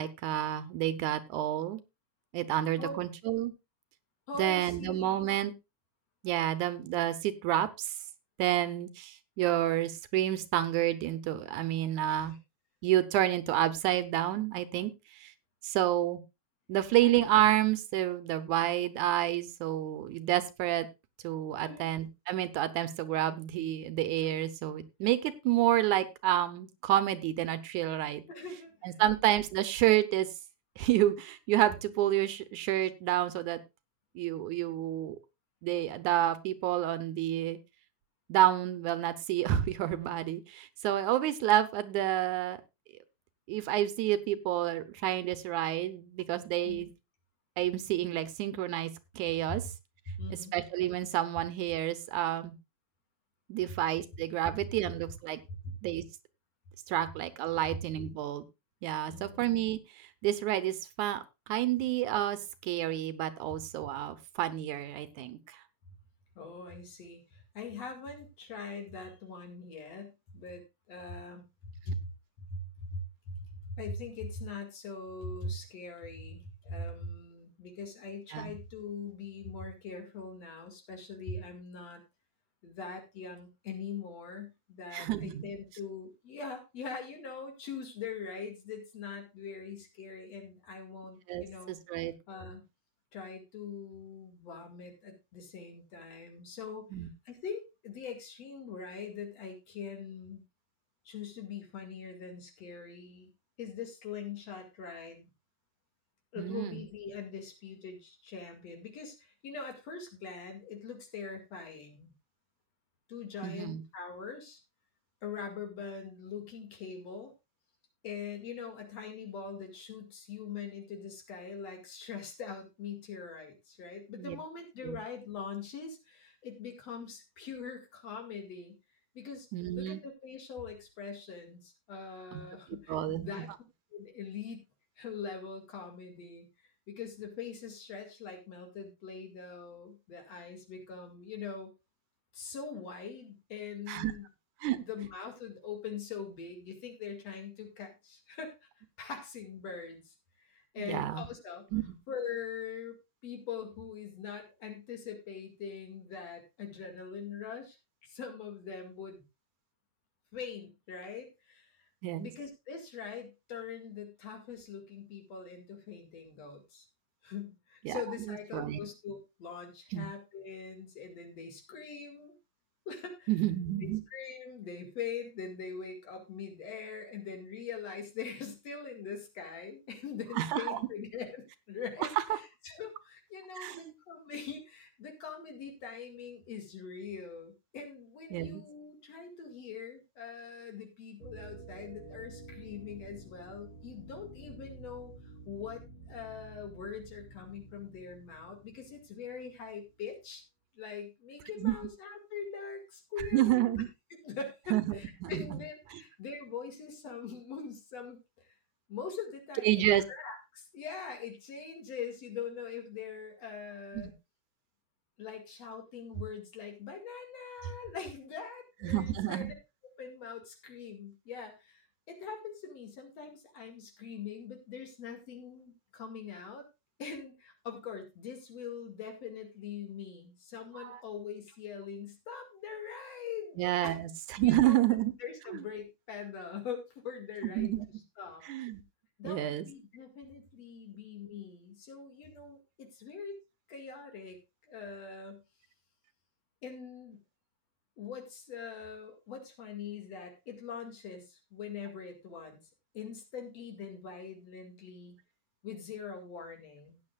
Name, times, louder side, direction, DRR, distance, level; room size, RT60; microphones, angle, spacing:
voice 1, 0.0-1.8 2.3-3.5 4.4-5.5 6.2-7.9 8.4-12.3 12.8-15.3 15.6-16.2 16.7-20.9 21.2-28.2 28.8-30.3 30.8-33.6 34.2-35.2 35.6-37.6 38.3-42.6 43.5-46.9 47.6-49.6 50.5-52.6 53.5-55.4 55.8-56.0 56.9-58.4 58.8-62.4 62.6-65.6 78.3-78.5 84.9-85.5 91.3-92.1 96.9-97.1 106.4-106.8 113.4-113.8 124.2-124.4 124.8-125.0 129.5-130.0 132.3-132.4 132.7-133.3 143.9-144.1 144.6-144.8 150.8-151.3 151.7-151.8 162.0-162.3 167.9-168.0 168.3-168.8 169.9-170.1 173.3-174.0 180.4-180.8 183.6-183.8 188.3-188.6 201.6-201.8 203.3-203.9 204.7-205.6 209.6-210.0 213.9-214.1 218.8-219.5 230.8-231.0 233.6-235.1 235.5-235.6 237.4-237.9 238.5-238.8 239.2-239.7, right 13 dB, 85° right, 13 dB, 2.3 m, -29 dB
voice 2, 4.3-5.2 12.1-12.4 21.6-21.9 28.3-28.9 46.6-46.9 49.5-49.6 50.1-50.5 54.6-54.7 55.6-55.7 59.1-59.4 66.4-71.4 71.9-72.0 72.4-82.0 82.6-91.7 92.3-92.6 93.1-96.9 97.3-100.4 101.0-103.3 103.6-105.3 106.3-112.1 113.1-114.6 115.2-117.3 118.0-128.8 129.1-129.5 129.8-133.5 133.9-134.6 135.0-136.5 136.9-141.7 142.3-144.3 144.8-148.6 149.0-150.1 150.5-151.7 152.1-157.8 158.0-159.2 160.3-161.7 162.2-166.8 167.2-172.3 172.9-173.3 173.8-195.1 195.5-200.4 200.7-203.7 204.2-208.5 208.9-214.1 215.2-219.5 220.0-221.8 222.1-226.7 227.0-234.0 234.4-234.8 235.2-237.7 238.2-238.4 239.2-243.4 243.7-244.4 244.7-245.4 246.6-247.2 248.0-252.6 252.9-255.1 255.6-257.0, left 5 dB, 60° left, 4 dB, 3.2 m, -42 dB
Foggy Bell, 191.2-199.9, right 3 dB, 40° left, 5.0 m, -51 dB
16.5 x 9.3 x 2.4 m, 0.23 s
omnidirectional pair, 3.3 m